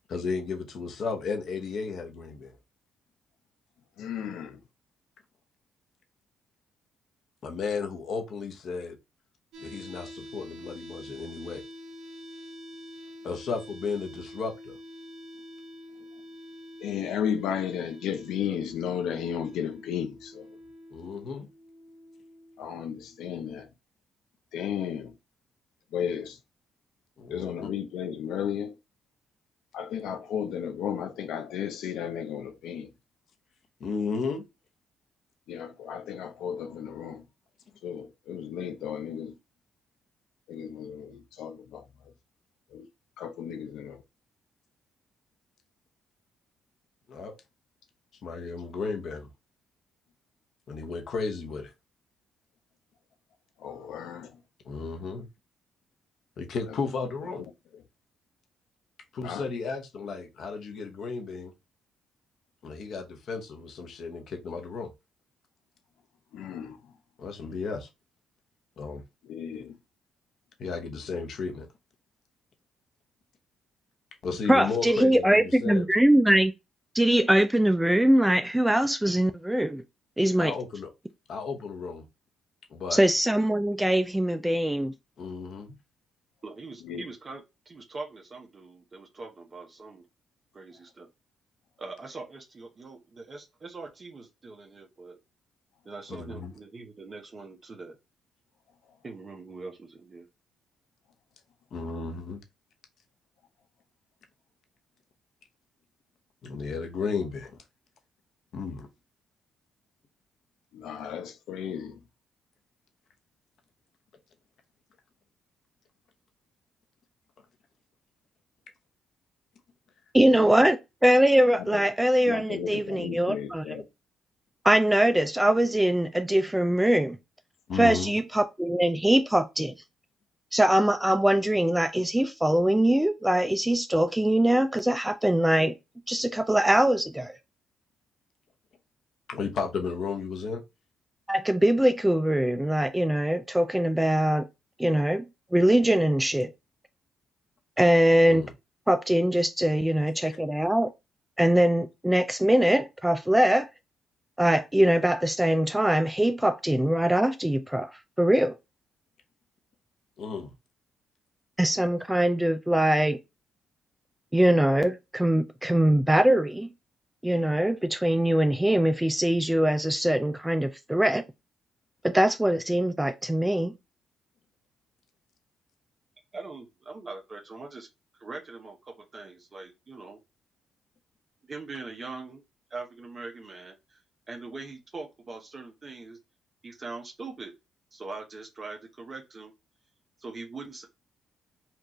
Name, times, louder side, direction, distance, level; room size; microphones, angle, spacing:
voice 1, 0.1-2.5 7.4-9.0 9.6-11.6 13.2-14.8 20.9-21.5 27.2-27.7 33.8-34.4 47.1-47.4 48.2-49.3 50.7-51.7 54.6-55.3 56.4-57.5 59.1-61.5 62.6-64.9 67.2-67.9 68.8-69.0 70.6-71.7 74.2-75.8 80.4-80.9 81.3-82.1 82.7-83.0 85.2-85.8 96.1-96.5 101.7-102.4 106.4-107.5 108.5-108.9 127.7-128.1 139.3-140.6 148.2-148.5 150.0-150.1 160.2-160.5, left 5 dB, 65° left, 1.0 m, -34 dB
voice 2, 4.0-4.6 16.8-20.6 22.6-23.7 24.5-25.1 25.9-26.4 27.3-28.8 29.7-32.9 35.5-37.2 37.8-39.3 40.5-41.8 42.7-42.9 43.2-44.0 53.6-54.4 56.6-56.9 57.7-57.8 59.2-59.5 66.3-66.9 69.2-69.8 86.8-87.0 110.7-112.0 120.2-120.7 121.6-121.8 122.3-123.9, left 8 dB, 85° left, 0.5 m, -34 dB
sound 1, 9.5-23.5, left 1 dB, 80° right, 1.2 m, -46 dB
voice 3, 74.5-76.5 76.9-79.8 80.2-80.5 82.9-84.9 120.1-120.8 121.0-123.6 124.6-127.2 127.7-129.7 130.5-135.7 136.1-137.4 141.3-144.5 144.8-145.3 145.5-146.5 147.8-148.4 148.9-150.9 151.4-153.7 154.4-158.5 161.6-163.2 164.3-166.7 167.2-171.2 172.0-173.7, right 1 dB, 5° right, 0.3 m, -22 dB
voice 4, 86.4-90.0 90.5-91.1 91.8-95.2 95.8-98.0 99.0-100.3 176.3-177.9 178.2-180.2 181.4-182.4 182.7-186.2 186.6-187.5 187.9-189.5 190.2-190.9, right 3 dB, 35° right, 0.8 m, -42 dB
4.3 x 2.5 x 3.0 m
cardioid pair, 90°, 0 cm